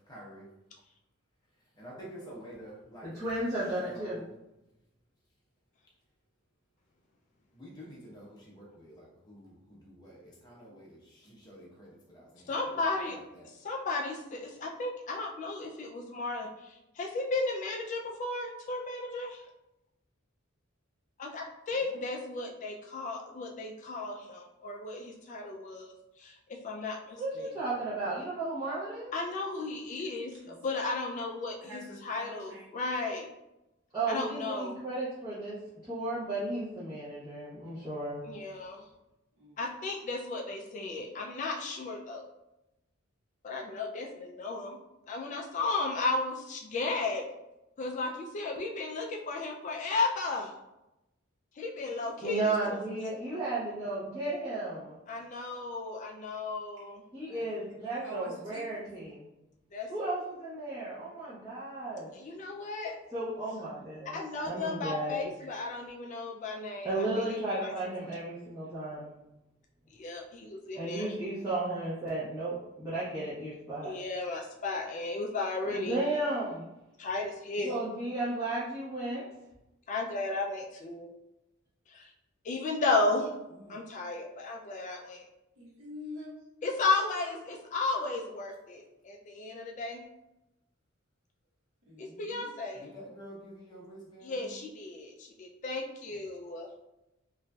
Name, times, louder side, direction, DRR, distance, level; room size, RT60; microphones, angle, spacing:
voice 1, 0.1-0.5 1.7-3.1 3.7-4.3 7.5-13.5 92.7-94.6 96.1-96.3, equal, 20° left, -5 dB, 0.8 m, -49 dB
voice 2, 3.0-4.2 27.2-29.1 33.9-35.6 35.9-38.3 52.2-55.0 57.1-59.3 59.9-62.1 63.1-64.2 64.4-65.2 66.8-69.1 70.7-73.9 75.6-76.7 77.6-79.3, right 2 dB, 15° right, -12 dB, 0.8 m, -34 dB
voice 3, 12.5-13.2 13.6-19.4 21.2-26.4 26.6-27.5 29.1-30.3 30.6-31.6 32.1-33.3 34.1-34.7 38.2-38.8 39.6-42.3 43.4-44.8 45.1-47.2 47.8-50.5 51.6-52.8 55.1-57.0 59.7-59.9 62.1-63.0 64.1-67.7 70.0-71.2 73.8-76.0 77.0-77.9 79.9-81.1 81.9-82.1 82.4-83.3 83.7-85.3 86.6-90.0 92.0-92.8 94.2-96.7, left 3 dB, 35° left, 0 dB, 0.3 m, -34 dB
voice 4, 21.7-22.0 27.3-27.7 30.3-30.5 31.6-32.8 39.3-39.6 52.3-52.4 57.3-58.8 83.5-83.8 85.5-86.3 91.9-92.5, left 1 dB, 65° right, -8 dB, 1.0 m, -47 dB
3.1 x 2.5 x 2.3 m, 0.91 s
head